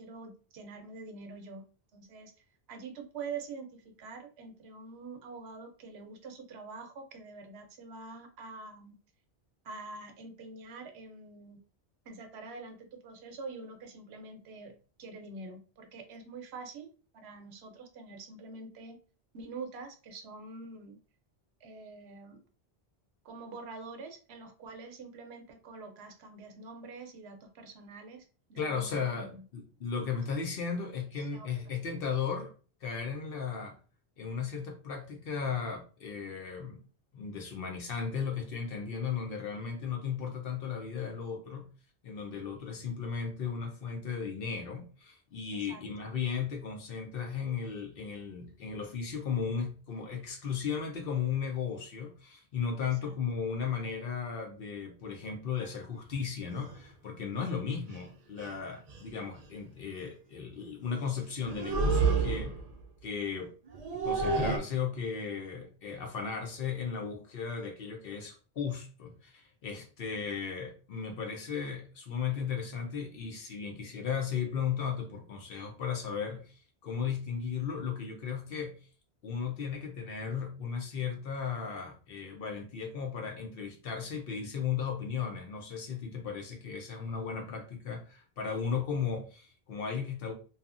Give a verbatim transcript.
quiero llenarme de dinero yo. Entonces, allí tú puedes identificar entre un abogado que le gusta su trabajo, que de verdad se va a, a empeñar en, en sacar adelante tu proceso, y uno que simplemente quiere dinero. Porque es muy fácil para nosotros tener simplemente minutas que son eh, como borradores en los cuales simplemente colocas, cambias nombres y datos personales. Claro, o sea, lo que me estás diciendo es que es, es tentador caer en, la, en una cierta práctica eh, deshumanizante, es lo que estoy entendiendo, en donde realmente no te importa tanto la vida del otro, en donde el otro es simplemente una fuente de dinero, y, y más bien te concentras en el, en el, en el oficio como, un, como exclusivamente como un negocio, y no tanto como una manera de, por ejemplo, de hacer justicia, ¿no? Porque no es lo mismo, la, digamos, eh, el, una concepción de negocio que, que concentrarse o que eh, afanarse en la búsqueda de aquello que es justo. Este, me parece sumamente interesante, y si bien quisiera seguir preguntándote por consejos para saber cómo distinguirlo, lo que yo creo es que uno tiene que tener una cierta eh, valentía como para entrevistarse y pedir segundas opiniones. No sé si a ti te parece que esa es una buena práctica para uno como, como alguien que está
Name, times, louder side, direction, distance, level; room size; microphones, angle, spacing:
voice 1, 0.0-1.7 1.9-2.3 2.7-9.0 9.6-11.6 12.1-19.0 19.3-21.0 21.6-22.4 23.2-29.4 31.1-31.5 45.5-45.8 52.8-53.1, right 4 dB, 75° right, 0.8 m, -45 dB
voice 2, 28.6-29.4 29.8-32.5 32.8-33.8 34.2-36.8 37.1-41.7 42.0-62.6 63.0-63.5 64.0-78.8 79.2-90.3, left 6 dB, 65° left, 0.8 m, -35 dB
sound 1, 56.5-56.7 57.9-58.0 58.4-58.6 58.9-59.1 61.4-62.7 63.7-64.6, right 4 dB, 55° right, 0.4 m, -29 dB
2.7 x 2.4 x 2.4 m
omnidirectional pair, 1.1 m